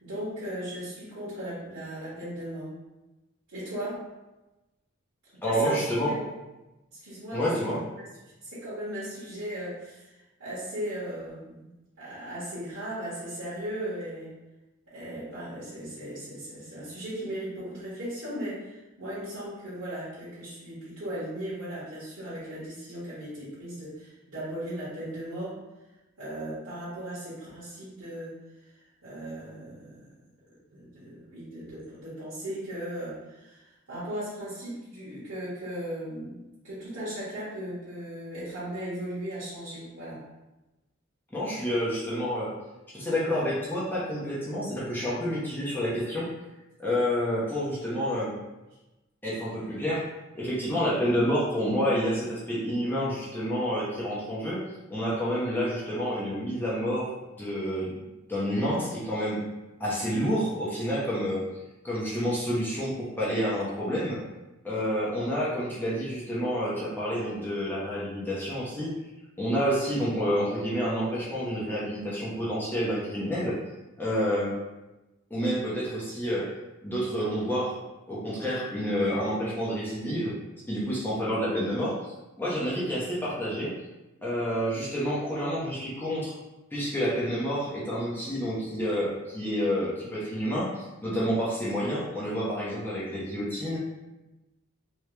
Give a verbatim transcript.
Donc heu, je suis contre la la la peine de mort. Et toi? Après Alors c'est moi un sujet justement excuse-moi, mais ouais, c'est quand dis-moi? même un su c'est quand même un sujet, heu, assez, hem, a assez grave, assez sérieux et et ben, c'est c'est c'est c'est c'est un sujet qui mérite beaucoup de réflexion. Mais moi, il me semble que voilà, que que je suis plutôt alignée, voilà, bien sûr, avec la décision qui avait été prise de d'abolir la peine de mort, heu, par rapport à ces principes de, heu, de de oui, de de p de penser que, heu, par rapport à ce principe du que que, mmh, que tout un chacun peut peut être amené à évoluer, à changer, voilà. Non, je suis, heu, je suis totalement, heu, je suis assez d'accord avec toi, pas complètement, c'est-à-dire que je suis un peu mitigé sur la question. Heu, pour justement, heu, être un peu plus clair, effectivement, la peine de mort pour moi, il y a cet aspect inhumain justement, heu, qui rentre en jeu. On a quand même là justement une mise à mort de d'un humain, ce qui est quand même assez lourd au final comme, heu, comme justement solution pour pallier à un problème. Heu, on a, comme tu l'as dit justement, heu, tu as parlé donc de la réhabilitation aussi. On a aussi donc, heu, entre guillemets «un empêchement d'une réhabilitation potentielle d'un criminel», heu, ou même peut-être aussi, heu, d'autres vont voir au contraire une, heu, un empêchement de récidive, ce qui du coup serait en faveur de la peine de mort. Moi, j'ai un avis qui est assez partagé. Heu, justement, premièrement, je suis contre, puisque la peine de mort est un outil donc qui, heu, qui est, heu, qui peut être inhumain, notamment par ses moyens. On le voit par exemple avec la guillotine.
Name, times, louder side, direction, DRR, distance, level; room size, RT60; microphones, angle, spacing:
voice 1, 0.0-2.7 3.5-4.1 5.4-6.3 7.0-8.0 8.4-10.1 10.4-11.7 12.0-14.3 14.9-25.6 26.2-28.4 29.0-30.2 30.5-40.2, right 1 dB, 70° right, -12 dB, 1.4 m, -37 dB
voice 2, 5.4-6.1 7.3-7.8 41.3-42.5 42.9-46.3 46.8-48.4 49.2-50.0 50.3-54.6 54.9-57.1 57.4-57.9 58.3-59.4 59.8-61.4 61.8-64.2 64.6-68.9 69.4-73.5 74.0-74.6 75.3-76.5 76.8-77.8 78.1-80.3 80.7-82.1 82.4-83.7 84.2-86.3 86.7-93.8, equal, 10° left, -8 dB, 0.8 m, -29 dB
3.2 x 3.0 x 3.2 m, 1.0 s
head